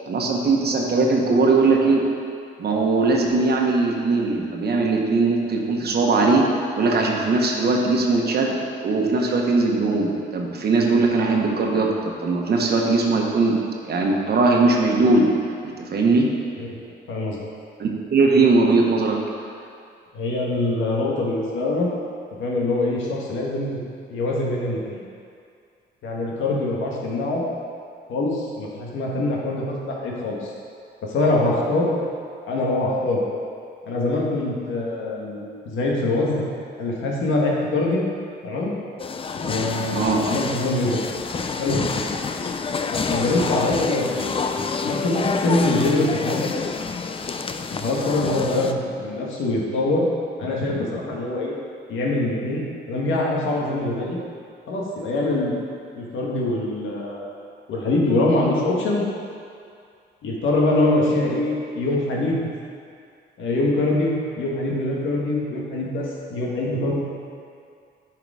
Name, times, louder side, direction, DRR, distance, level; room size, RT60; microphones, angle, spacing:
voice 1, 0.1-2.0 2.6-6.5 6.8-8.5 8.8-13.6 13.8-15.3 15.8-16.3 17.8-19.2 39.9-40.2, right 3 dB, 55° right, 0 dB, 1.3 m, -20 dB
voice 2, 17.1-17.4 20.1-21.9 22.4-23.8 24.1-25.0 26.0-27.4 28.1-30.5 31.0-32.0 32.5-33.2 33.9-36.4 36.8-38.1 38.4-38.7 39.3-41.1 41.6-42.2 42.9-44.3 44.8-46.5 47.7-50.1 50.4-51.5 51.9-54.2 54.7-55.6 55.9-57.3 57.7-59.0 60.2-62.5 63.4-67.0, left 2 dB, 75° left, -3 dB, 1.6 m, -24 dB
Work Ambience, 39.0-48.7, left 4 dB, 25° left, 0.5 m, -27 dB
9.3 x 4.9 x 4.9 m, 2.4 s
cardioid pair, 90°, 20 cm